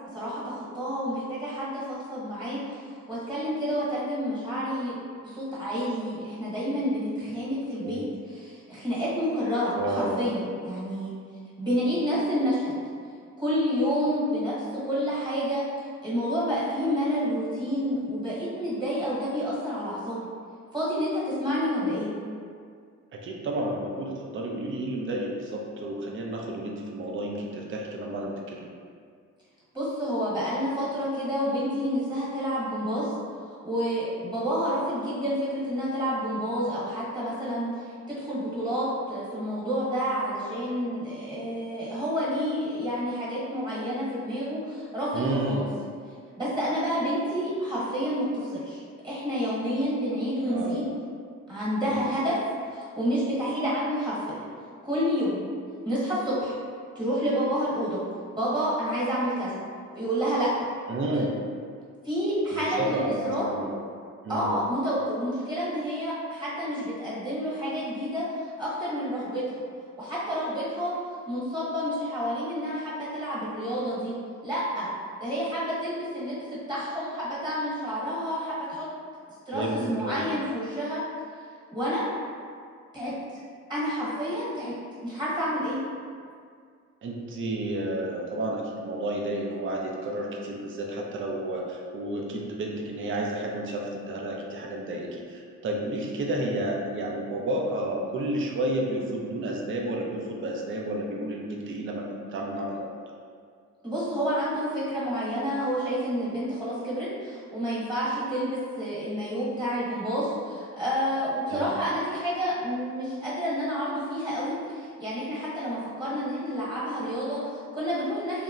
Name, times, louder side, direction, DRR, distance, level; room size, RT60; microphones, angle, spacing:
voice 1, 0.1-2.6 3.1-4.9 5.2-8.0 8.3-11.1 11.6-12.8 13.4-14.5 14.8-15.6 16.0-20.2 20.7-22.1 29.7-33.1 33.5-37.7 38.3-45.7 46.4-48.2 48.5-50.8 51.5-52.4 52.7-54.4 54.8-55.4 55.8-56.6 56.9-58.0 58.3-59.6 59.9-60.5 61.1-61.2 62.0-63.5 64.3-69.6 70.0-70.9 71.3-74.1 74.4-74.9 75.2-76.3 76.7-78.9 79.5-81.0 81.7-82.1 82.9-83.1 83.7-84.7 85.0-85.8 103.8-118.4, equal, 15° right, -9 dB, 1.2 m, -29 dB
voice 2, 9.8-10.3 23.1-28.7 45.1-45.7 50.5-51.0 51.9-52.0 60.9-61.3 62.5-63.8 64.2-64.5 79.5-80.3 87.0-102.9 111.5-111.6, right 1 dB, 40° right, -1 dB, 0.5 m, -31 dB
2.9 x 2.2 x 2.3 m, 2.1 s
cardioid pair, 90°, 30 cm